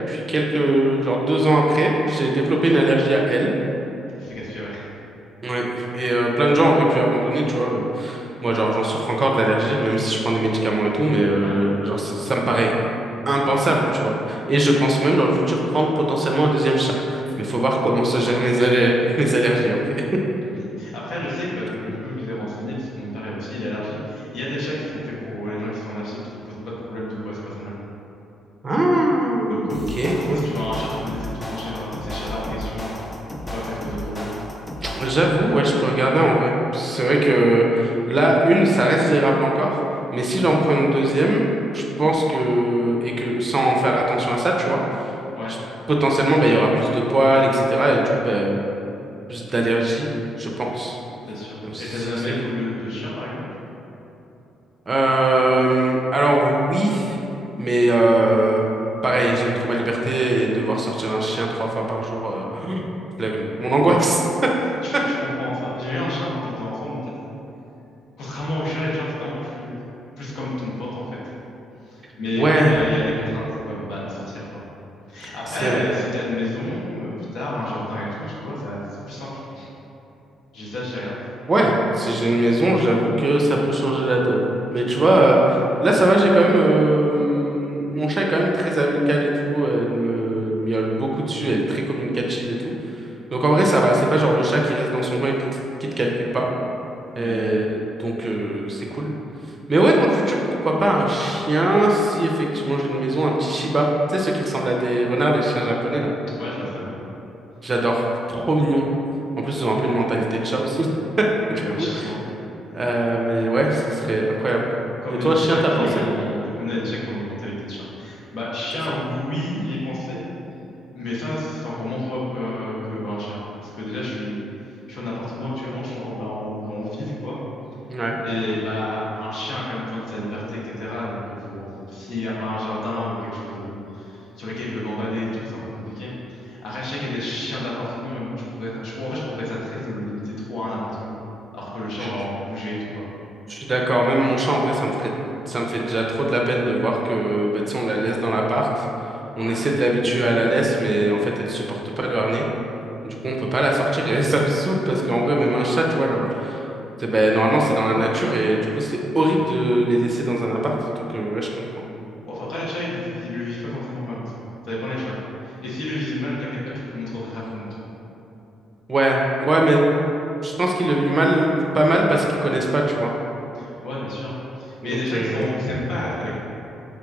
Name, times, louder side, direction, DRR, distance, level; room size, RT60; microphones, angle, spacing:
voice 1, 0.1-3.5 5.4-12.7 13.3-20.0 28.6-30.5 34.8-39.8 40.1-41.4 41.7-45.1 45.9-48.6 49.3-50.1 50.4-51.0 51.6-52.2 54.9-57.2 57.6-58.7 59.0-62.9 63.2-64.5 72.4-72.7 75.6-75.8 81.5-84.5 84.7-92.6 93.3-95.5 95.8-96.5 97.2-99.1 99.7-106.1 107.6-108.9 109.4-110.9 111.2-111.3 111.7-111.9 112.7-114.7 115.2-116.0 127.9-128.2 142.0-142.1 143.5-145.1 145.5-148.8 149.4-152.4 153.0-156.7 157.0-161.5 168.9-169.8 170.4-173.1 174.8-175.4, right 1 dB, 30° right, -1 dB, 0.6 m, -20 dB
voice 2, 4.1-4.9 11.4-11.6 20.5-27.7 29.5-29.9 30.3-33.0 33.5-34.3 45.3-45.6 51.2-53.4 64.8-67.1 68.2-69.7 70.2-71.2 71.9-74.6 75.1-78.8 79.1-79.7 80.5-81.1 85.1-85.2 97.2-97.5 106.3-106.9 111.5-112.2 115.0-120.2 120.9-124.4 124.9-127.4 128.2-141.1 141.5-143.0 149.4-149.6 162.2-164.3 164.6-165.2 165.4-167.8 173.5-176.3, left 1 dB, 80° left, -6 dB, 1.0 m, -30 dB
sound 1, 29.7-35.4, left 1 dB, 20° left, 0.4 m, -33 dB
3.8 x 2.5 x 4.6 m, 2.9 s
cardioid pair, 90°, 0 cm